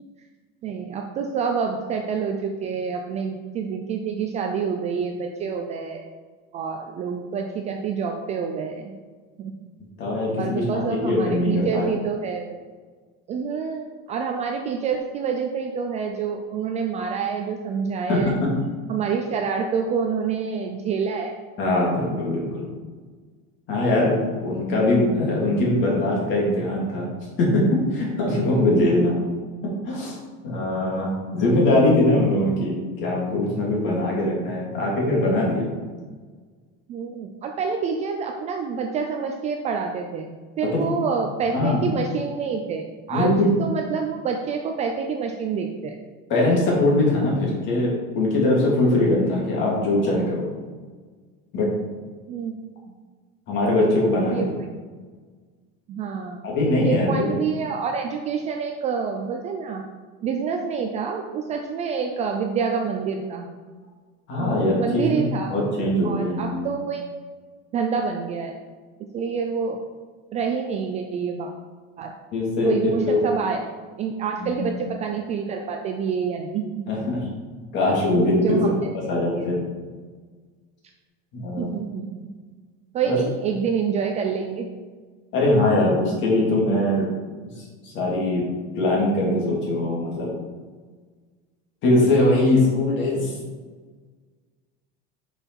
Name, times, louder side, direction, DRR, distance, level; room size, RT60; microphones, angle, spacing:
voice 1, 0.6-6.0 6.5-9.0 9.4-9.5 10.4-12.6 13.3-18.3 18.9-21.4 22.1-22.4 31.3-31.4 36.9-43.3 43.6-46.0 52.3-52.5 52.9-53.0 54.3-54.7 55.9-56.5 56.8-59.8 60.2-63.5 64.4-67.0 67.7-68.5 69.1-69.8 70.3-71.5 72.0-72.1 72.6-73.6 74.0-76.9 78.4-78.7 79.3-79.4 81.6-82.3 82.9-84.7, right 6 dB, 25° right, 3 dB, 0.3 m, -27 dB
voice 2, 10.0-11.9 18.1-18.5 21.6-22.6 23.7-27.1 27.4-29.1 29.8-30.2 30.4-31.1 31.3-35.7 40.7-40.8 41.5-41.8 43.1-43.5 46.3-50.4 51.5-51.7 53.5-54.4 56.4-57.4 64.3-66.7 72.3-73.2 74.4-74.8 76.9-77.2 77.7-78.6 79.1-79.6 81.3-81.7 83.1-83.2 85.3-87.1 87.6-88.5 88.8-90.3 91.8-93.3, left 2 dB, 40° left, -4 dB, 2.4 m, -21 dB
6.8 x 5.6 x 4.5 m, 1.5 s
cardioid pair, 180°, 29 cm